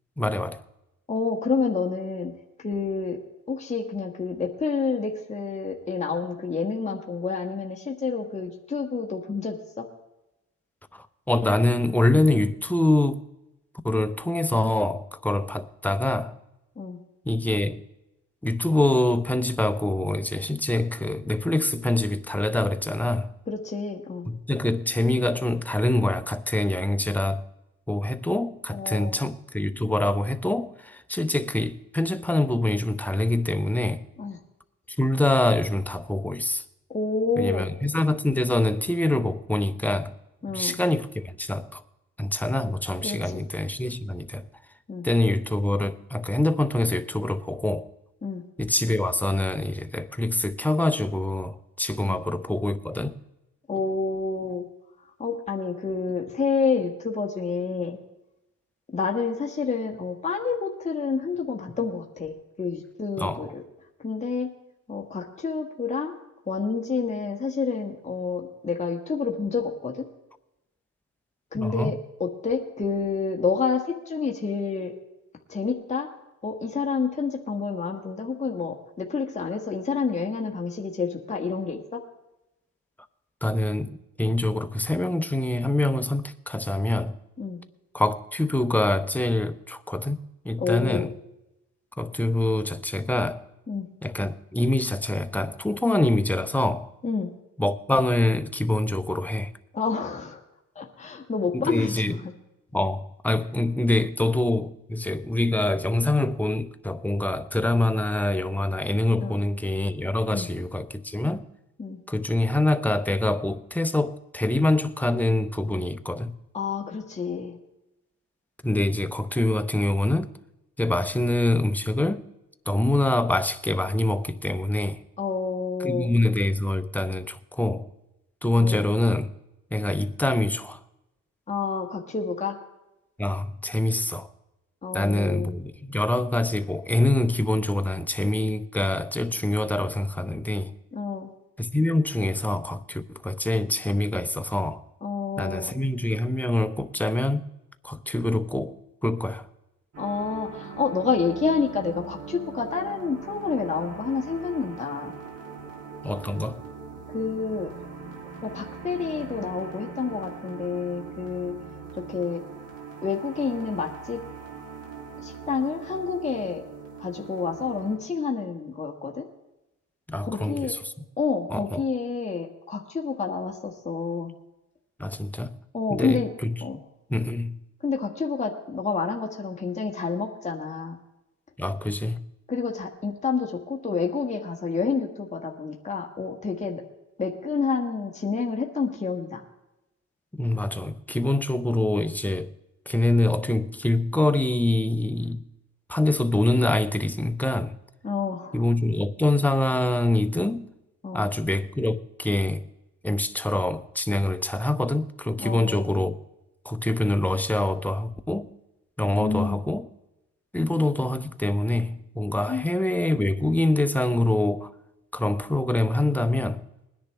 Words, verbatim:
말해, 말해. 어, 그러면 너는 그, 혹시 그냥 그 넷플릭스에 나오는 그 예능만 본 거야? 아니면 실제로 그 유튜브도 본 적 있어? 어, 나는 원래는 유튜브를 통해서 그거를 봤다가 응. 이게 유튜브 편집하고 이제 실제 그 넷플릭스 편집이 다르다 그랬잖아. 그렇지. 어. 근데 그 재미가 좀 다른 거야. 같은 여행지라고 해도, 같은 어, 참, 그 유튜버라고 해도, 실제 그 편집하는 부분이 좀 다르기 때문에, 어. 둘 다 요즘 다 보고 있어. 오, 왜냐면 회사 같은 데서는 티비를 못 보니까 응. 시간이 그렇게 많진 않, 않잖아. 뭐 그렇지. 점심시간이든 쉬는 시간이든. 응. 그때는 유튜브를, 아, 그 핸드폰 통해서 유튜브를 보고, 응. 이제 집에 와서는 이제 넷플릭스 켜가지고 지구마블을 보고 있거든. 오, 어, 아니, 그, 새 유튜버 중에 나는 사실은, 어, 빠니보틀은 한두 번 봤던 것 같아. 그 유튜브를. 어, 근데, 어, 곽튜브랑 원지는 사실은, 어, 내가 유튜브를 본 적 없거든? 근데, 어, 어때? 그, 너가 셋 중에 제일 재밌다? 어, 이 사람 편집 방법이 마음에 든다? 혹은 뭐, 넷플릭스 안에서 이 사람 여행하는 방식이 제일 좋다? 이런 게 있어? 나는 개인적으로 그 세 명 중에 한 명을 선택하자면 응. 곽튜브가 제일 좋거든. 오, 일단은 곽튜브 자체가 응, 약간 이미지 자체가 약간 통통한 이미지라서 응. 먹방을 기본적으로 해. 아, 너 근데 먹방을 이제 좋아해? 어, 아, 음, 근데 너도 이제 우리가 영상을 본, 그러니까 뭔가 드라마나 영화나 예능을 응, 보는 게 여러 응, 가지 이유가 있겠지만 응. 그 중에 하나가 내가 못해서 대리만족하는 부분이 있거든. 아, 그렇지. 근데 이제 곽튜브 같은 경우는 이제 맛있는 음식을 너무나 맛있게 많이 먹기 때문에 그 어, 부분에 대해서 일단은 좋고, 두 어, 번째로는 내가 입담이 좋아. 아, 곽튜브가? 아, 재밌어. 나는 어, 뭐 여러 가지 뭐 예능은 기본적으로 나는 재미가 제일 중요하다고 생각하는데 어, 그 세 명 중에서 곽튜브가 제일 재미가 있어서 나는 세 어, 명 중에 한 명을 꼽자면 곽튜브를 꼽을 거야. 어, 어, 너가 얘기하니까 내가 곽튜브가 다른 프로그램에 나온 거 하나 생각난다. 어떤 거? 그, 뭐 박세리도 나오고 했던 것 같은데, 그, 이렇게 외국에 있는 맛집 식당을 한국에 가지고 와서 런칭하는 거였거든? 아, 그런 게 거기에, 있었어. 어, 어, 어. 거기에 곽튜브가 나왔었어. 아, 진짜? 어, 근데 근데, 요즘, 어, 응, 응. 근데 곽튜브가 너가 말한 것처럼 굉장히 잘 먹잖아. 아, 그지? 그리고 자, 입담도 좋고 또 외국에 가서 여행 유튜버다 보니까, 어, 되게 매끈한 진행을 했던 기억이 나. 음, 맞아. 기본적으로 이제 걔네는 어떻게 보면 길거리 판에서 노는 아이들이니까 어, 기본적으로 어떤 상황이든 어, 아주 매끄럽게 엠씨처럼 진행을 잘 하거든. 그리고 어, 기본적으로 국제표는 러시아어도 하고 영어도 음, 하고 일본어도 하기 때문에 뭔가 음, 해외 외국인 대상으로 그런 프로그램을 한다면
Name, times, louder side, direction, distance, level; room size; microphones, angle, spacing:
voice 1, 0.2-0.6 10.9-13.3 13.8-16.4 17.3-17.8 18.4-23.3 24.3-27.4 27.9-34.0 35.0-36.6 37.4-40.1 40.5-41.8 42.2-44.4 45.0-47.9 48.6-53.2 63.2-63.5 71.5-72.0 83.4-87.2 87.9-91.1 92.0-93.4 94.0-96.9 97.6-99.5 101.5-102.2 102.7-111.5 112.1-116.4 118.6-120.3 120.8-122.2 122.7-125.0 125.8-127.9 128.4-129.3 129.7-130.8 133.2-134.3 134.9-140.7 141.6-144.8 145.4-147.5 147.8-148.8 149.0-149.5 156.0-156.6 170.1-171.0 171.5-171.8 175.0-175.6 175.9-176.6 177.1-177.6 181.6-182.3 190.3-192.5 192.9-195.4 195.9-197.7 198.5-200.7 201.1-202.7 203.0-206.2 206.6-208.5 209.0-209.9 210.5-214.7 215.1-216.6, left 1 dB, 5° left, 0.6 m, -25 dB
voice 2, 1.1-2.3 2.6-3.2 3.5-9.9 16.8-17.0 23.5-24.3 28.7-29.2 34.2-34.4 36.9-37.6 40.4-40.8 43.0-43.4 44.9-45.1 48.2-48.4 52.0-52.2 53.7-54.7 55.2-58.0 58.9-63.6 64.0-64.5 64.9-66.1 66.5-70.0 71.5-74.9 75.5-76.1 76.4-82.0 87.4-87.6 90.6-91.1 93.7-93.9 97.0-97.3 99.7-100.4 100.7-102.2 109.2-109.4 110.3-110.5 111.8-112.0 116.5-117.6 125.2-126.1 128.6-128.8 131.5-132.6 134.8-135.5 140.9-141.3 145.0-145.7 150.0-155.1 157.1-157.7 158.4-161.5 162.0-162.4 163.0-164.2 165.2-166.6 167.0-169.3 170.2-170.8 171.2-174.3 175.7-176.3 176.6-176.8 177.8-181.0 182.5-186.8 187.2-189.4 198.0-198.6 201.0-201.3 205.4-205.9 209.1-209.6 212.5-212.6, left 5 dB, 25° left, 1.3 m, -28 dB
sound 1, 149.9-168.0, right 5 dB, 55° right, 3.2 m, -41 dB
20.0 x 10.0 x 3.4 m
cardioid pair, 90°, 30 cm